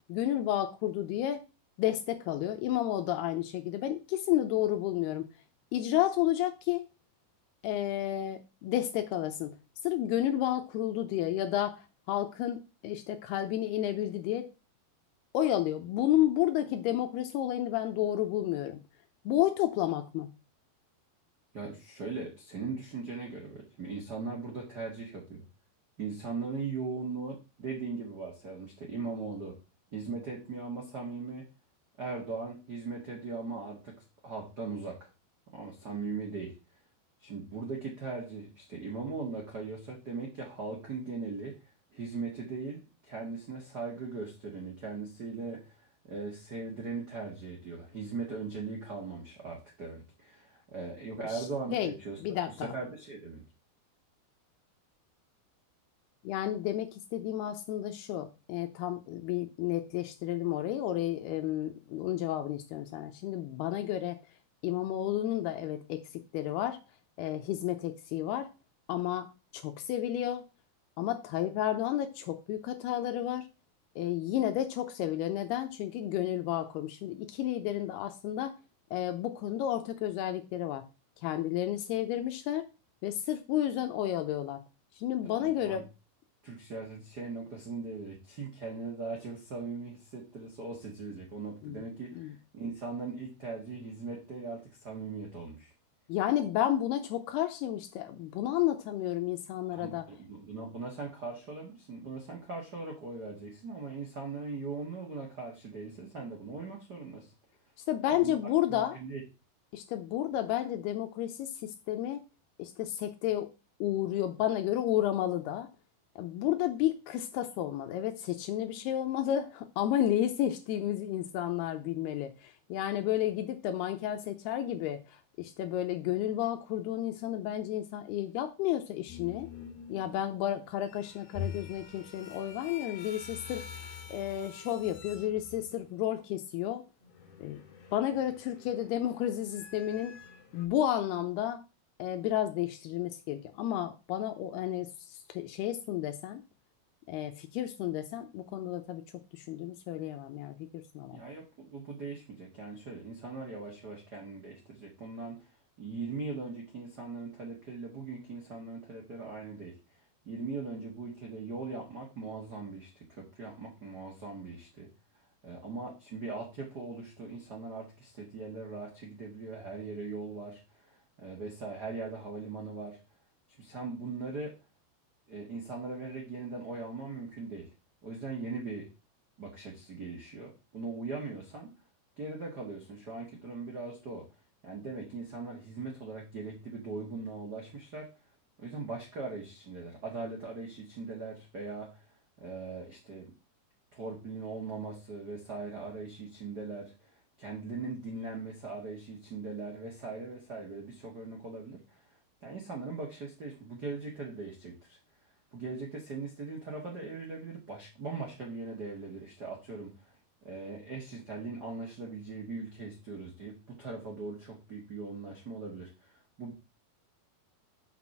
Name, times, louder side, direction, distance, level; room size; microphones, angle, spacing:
voice 1, 0.1-1.4 1.8-5.3 5.7-6.9 7.6-9.6 9.8-12.6 12.8-14.5 15.3-18.8 19.3-20.3 51.3-51.5 51.7-51.9 52.2-52.7 56.2-64.2 64.6-66.8 67.2-68.5 68.9-69.3 69.5-70.4 71.0-73.5 74.0-78.5 78.9-80.8 81.2-82.7 83.0-84.6 85.0-85.8 91.6-91.8 92.2-92.4 96.1-100.1 107.9-109.0 109.7-112.3 112.6-113.5 113.8-115.7 116.2-129.5 129.9-133.6 134.1-136.8 137.4-137.6 137.9-140.2 140.5-141.6 142.0-146.4 147.1-149.0 149.3-151.2, left 12 dB, 80° left, 2.6 m, -31 dB
voice 2, 21.5-25.4 26.0-29.6 29.9-31.4 32.0-35.1 35.5-36.5 37.2-41.5 41.9-53.4 85.4-85.8 86.4-95.7 99.7-107.3 108.1-108.3 108.7-109.2 151.1-155.5 155.8-159.7 160.2-164.9 165.4-173.0 173.6-174.5 175.3-177.7 178.0-178.9 179.4-181.7 182.2-184.2 184.6-188.1 188.6-192.0 192.4-193.3 193.9-196.9 197.4-201.8 202.4-205.0 205.5-210.1 210.4-216.5, right 4 dB, 60° right, 1.0 m, -40 dB
sound 1, 129.1-136.0 137.0-140.7, left 8 dB, 55° left, 3.0 m, -46 dB
6.1 x 6.0 x 5.9 m
omnidirectional pair, 4.7 m